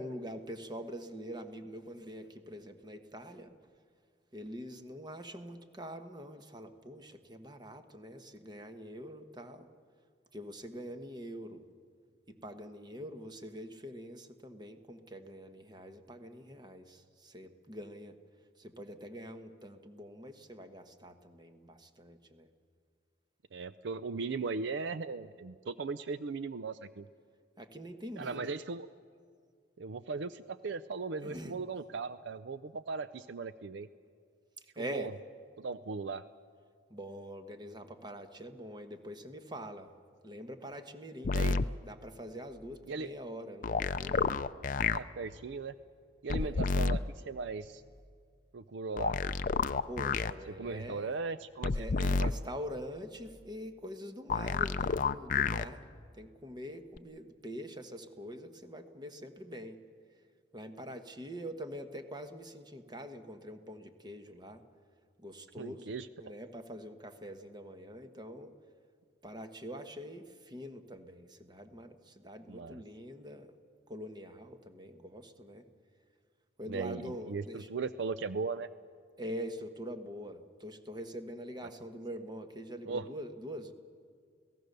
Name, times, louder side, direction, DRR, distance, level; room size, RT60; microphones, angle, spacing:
voice 1, 0.0-3.5 4.3-9.7 10.3-11.6 12.3-18.2 18.6-22.5 27.6-28.5 31.2-31.7 34.7-35.1 36.9-39.9 40.2-44.2 46.4-46.7 49.9-51.1 51.7-55.9 56.1-59.8 60.5-64.6 65.2-68.5 69.2-73.5 73.9-75.7 76.6-77.7 79.2-83.7, equal, 25° right, 8 dB, 1.2 m, -44 dB
voice 2, 23.5-27.1 28.2-28.9 29.8-33.9 34.9-35.1 35.6-36.2 41.3-41.6 42.9-43.1 44.7-45.7 46.2-47.8 48.5-49.2 50.6-52.3 65.6-66.1 72.5-72.8 76.7-78.7 82.9-83.1, right 4 dB, 65° right, 14 dB, 0.5 m, -38 dB
sound 1, 41.2-41.6 43.6-45.0 46.3-47.0 49.0-50.3 51.6-52.3 54.3-55.7 57.0-57.1, left 4 dB, 45° left, 0.5 m, -30 dB
29.0 x 17.5 x 6.8 m, 2.1 s
head